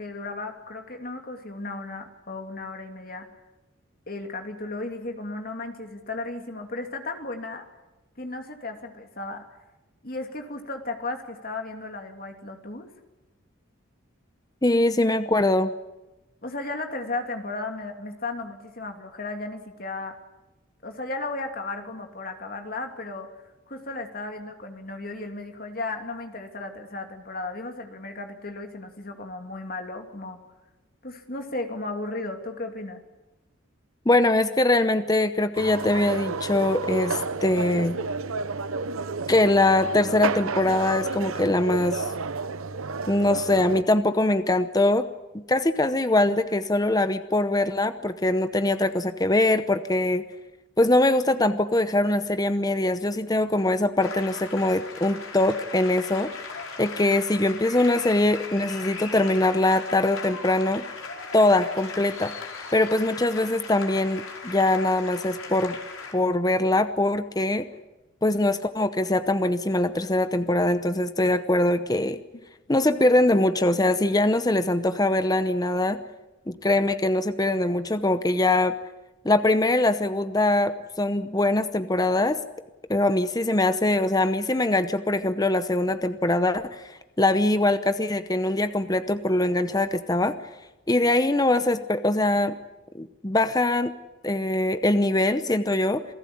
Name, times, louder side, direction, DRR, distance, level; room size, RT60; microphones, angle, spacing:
voice 1, 0.0-3.3 4.1-7.6 8.2-9.5 10.0-12.9 16.4-20.2 20.8-23.3 23.7-30.4 31.0-33.0, left 2 dB, 45° left, 4 dB, 2.7 m, -35 dB
voice 2, 14.6-15.7 34.1-38.0 39.3-42.1 43.1-45.1 45.3-50.2 50.8-56.3 56.8-60.8 61.3-62.3 62.7-65.8 66.1-67.7 68.2-72.2 72.7-76.0 76.5-78.8 79.2-82.4 82.9-90.3 90.9-92.6 92.9-93.9 94.2-96.0, left 2 dB, 20° left, 11 dB, 0.8 m, -22 dB
sound 1, 35.6-43.8, right 4 dB, 80° right, 0.9 m, -31 dB
sound 2, 54.0-66.1, left 4 dB, 80° left, 5.0 m, -38 dB
28.0 x 17.5 x 8.7 m, 1.1 s
head